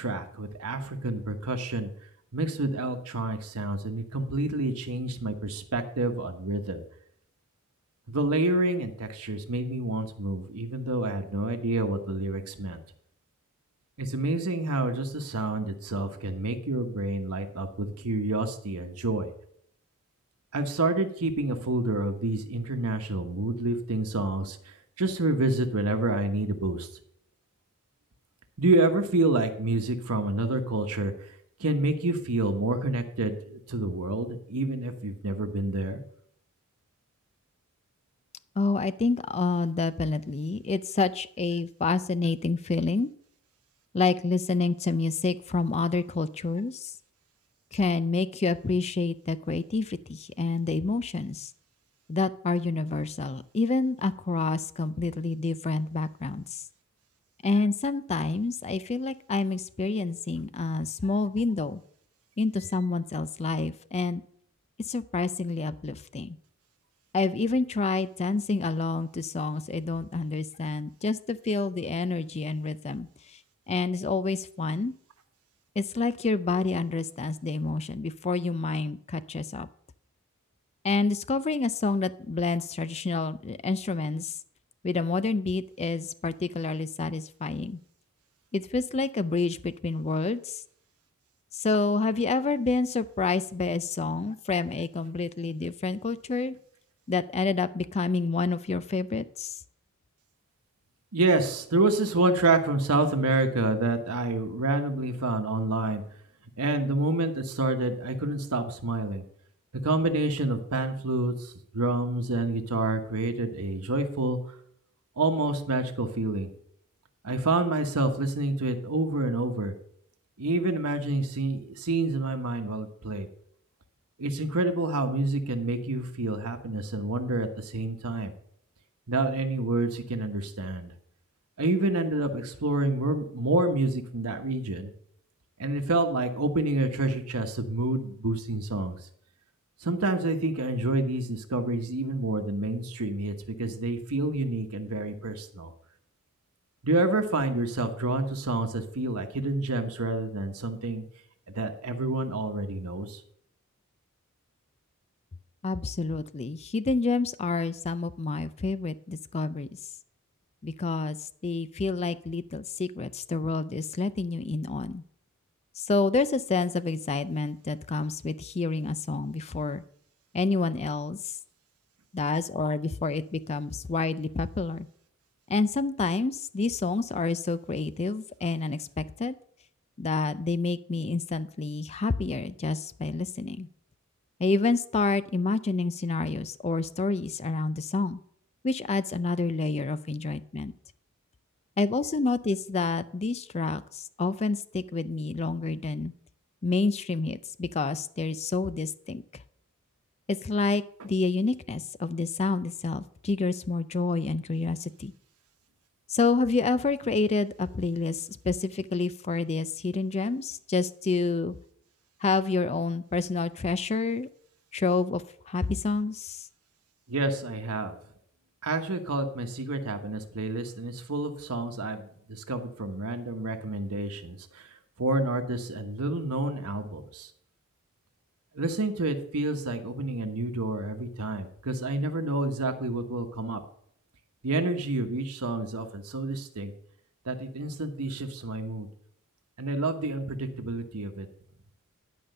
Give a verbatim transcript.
track with African percussion mixed with electronic sounds, and it completely changed my perspective on rhythm. The layering and textures made me want to move, even though I had no idea what the lyrics meant. It's amazing how just the sound itself can make your brain light up with curiosity and joy. I've started keeping a folder of these international mood lifting songs just to revisit whenever I need a boost. Do you ever feel like music from another culture can make you feel more connected to the world, even if you've never been there? Oh, I think uh, definitely. It's such a fascinating feeling. Like listening to music from other cultures can make you appreciate the creativity and the emotions that are universal, even across completely different backgrounds. And sometimes I feel like I'm experiencing a small window into someone else's life, and it's surprisingly uplifting. I've even tried dancing along to songs I don't understand just to feel the energy and rhythm. And it's always fun. It's like your body understands the emotion before your mind catches up. And discovering a song that blends traditional instruments with a modern beat is particularly satisfying. It feels like a bridge between worlds. So, have you ever been surprised by a song from a completely different culture that ended up becoming one of your favorites? Yes, there was this one track from South America that I randomly found online, and the moment it started, I couldn't stop smiling. The combination of pan flutes, drums, and guitar created a joyful, almost magical feeling. I found myself listening to it over and over, even imagining sce- scenes in my mind while it played. It's incredible how music can make you feel happiness and wonder at the same time, without any words you can understand. I even ended up exploring more, more music from that region, and it felt like opening a treasure chest of mood boosting songs. Sometimes I think I enjoy these discoveries even more than mainstream hits because they feel unique and very personal. Do you ever find yourself drawn to songs that feel like hidden gems rather than something that everyone already knows? Absolutely. Hidden gems are some of my favorite discoveries because they feel like little secrets the world is letting you in on. So there's a sense of excitement that comes with hearing a song before anyone else does or before it becomes widely popular. And sometimes these songs are so creative and unexpected that they make me instantly happier just by listening. I even start imagining scenarios or stories around the song, which adds another layer of enjoyment. I've also noticed that these tracks often stick with me longer than mainstream hits because they're so distinct. It's like the uniqueness of the sound itself triggers more joy and curiosity. So, have you ever created a playlist specifically for these hidden gems just to have your own personal treasure trove of happy songs? Yes, I have. I actually call it my secret happiness playlist, and it's full of songs I've discovered from random recommendations, foreign artists, and little known albums. Listening to it feels like opening a new door every time because I never know exactly what will come up. The energy of each song is often so distinct that it instantly shifts my mood, and I love the unpredictability of it.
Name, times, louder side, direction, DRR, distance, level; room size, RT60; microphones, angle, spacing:
voice 1, 0.0-1.9 2.3-6.8 8.1-12.8 14.0-19.3 20.5-24.6 25.0-26.9 28.6-31.1 31.6-36.0 101.1-106.0 106.6-109.2 109.8-111.3 111.7-114.4 115.2-116.5 117.2-119.7 120.4-123.3 124.2-128.3 129.1-130.9 131.6-134.9 135.6-139.0 139.8-145.7 146.8-151.0 151.5-153.1 217.1-218.0 218.6-222.1 222.5-224.4 225.0-227.3 228.5-233.6 234.4-236.7 237.3-238.9 239.6-241.3, right 2 dB, 90° right, 6 dB, 1.2 m, -28 dB
voice 2, 38.6-43.1 43.9-46.9 47.7-51.5 52.1-56.6 57.4-61.8 62.4-64.2 64.8-66.4 67.1-73.1 73.7-74.9 75.8-79.7 80.8-84.4 84.8-87.8 88.5-90.6 91.5-96.5 97.1-99.6 155.6-159.7 160.6-161.2 161.4-165.0 165.8-169.8 170.3-171.4 172.1-174.9 175.5-179.4 180.0-183.7 184.4-188.2 188.6-190.7 191.8-196.1 196.6-199.2 200.3-205.1 206.1-211.6 212.2-214.3 214.7-216.5, left 3 dB, 30° left, 16 dB, 0.4 m, -28 dB
11.0 x 5.1 x 6.6 m, 0.67 s
head